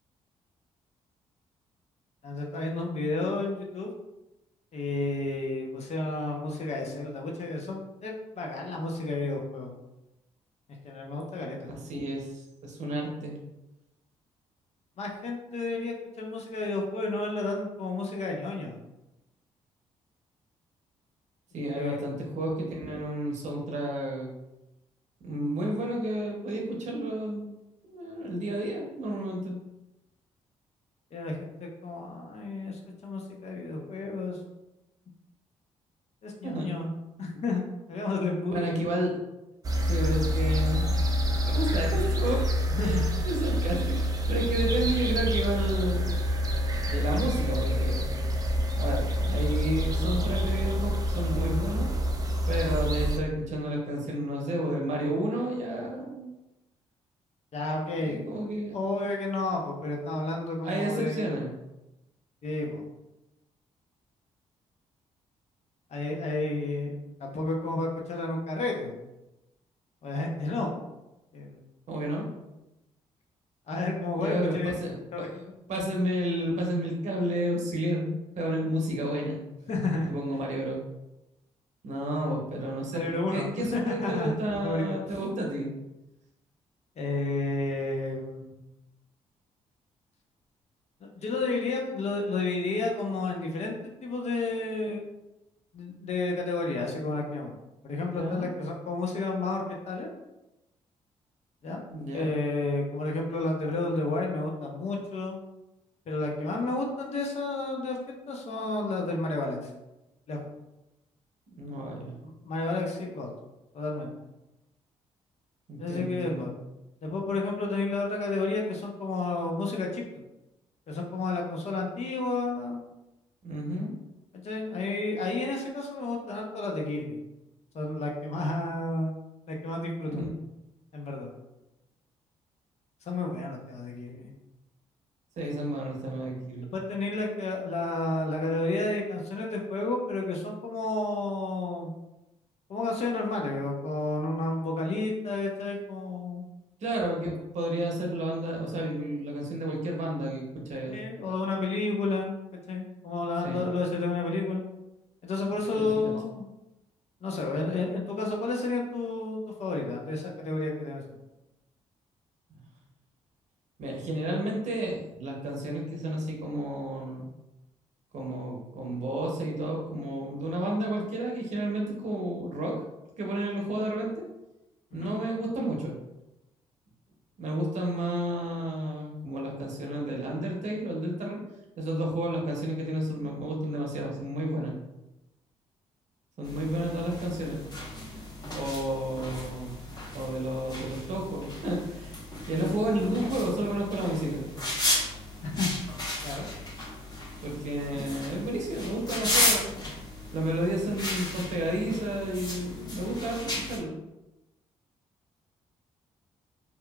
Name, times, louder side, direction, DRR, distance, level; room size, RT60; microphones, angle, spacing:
voice 1, 2.2-3.9 4.7-9.7 10.8-11.7 15.0-18.8 21.8-22.0 31.1-34.4 36.2-36.9 37.2-37.6 37.9-38.8 42.7-43.0 57.5-58.2 58.7-61.3 62.4-62.9 65.9-69.0 70.0-70.8 71.3-71.6 73.7-74.7 75.1-75.5 79.7-80.2 82.9-84.4 84.6-85.0 87.0-88.5 91.0-93.7 94.0-95.0 95.7-97.5 97.8-100.1 101.6-101.8 102.1-105.4 106.1-108.0 108.3-109.6 110.3-110.4 112.2-113.3 113.7-114.1 115.8-116.5 117.0-120.0 120.9-122.8 124.3-127.2 127.7-129.2 129.5-130.3 130.9-131.3 133.1-134.3 136.7-141.9 142.7-146.4 150.9-154.6 155.2-156.5 157.2-161.0 174.9-175.1 186.8-186.9 195.4-195.7 196.2-196.5, left 3 dB, 55° left, 0 dB, 0.6 m, -31 dB
voice 2, 11.9-13.3 21.5-24.3 25.2-27.4 27.8-29.6 36.4-36.7 38.5-39.2 39.8-40.9 41.3-46.1 46.9-48.2 48.8-51.9 52.5-56.3 58.0-58.7 60.6-61.5 71.9-72.3 74.2-75.3 75.7-79.4 80.0-80.8 81.8-85.7 98.2-98.5 101.9-102.3 111.6-112.2 115.7-116.5 123.4-124.0 130.1-130.3 134.1-134.4 135.4-136.7 146.8-151.0 153.4-153.6 155.7-156.1 163.8-167.3 168.1-172.8 173.2-174.2 174.9-175.9 177.4-181.4 181.8-184.7 186.4-187.6 188.5-189.8 190.1-192.2 192.5-194.4 197.4-199.7 200.3-203.9, right 1 dB, 60° right, 0 dB, 0.7 m, -31 dB
sound 1, 39.6-53.2, equal, 30° right, 0.4 m, -27 dB
sound 2, 186.4-203.8, left 1 dB, 30° left, 1.1 m, -34 dB
2.8 x 2.3 x 2.3 m, 0.95 s
supercardioid pair, 50°, 13 cm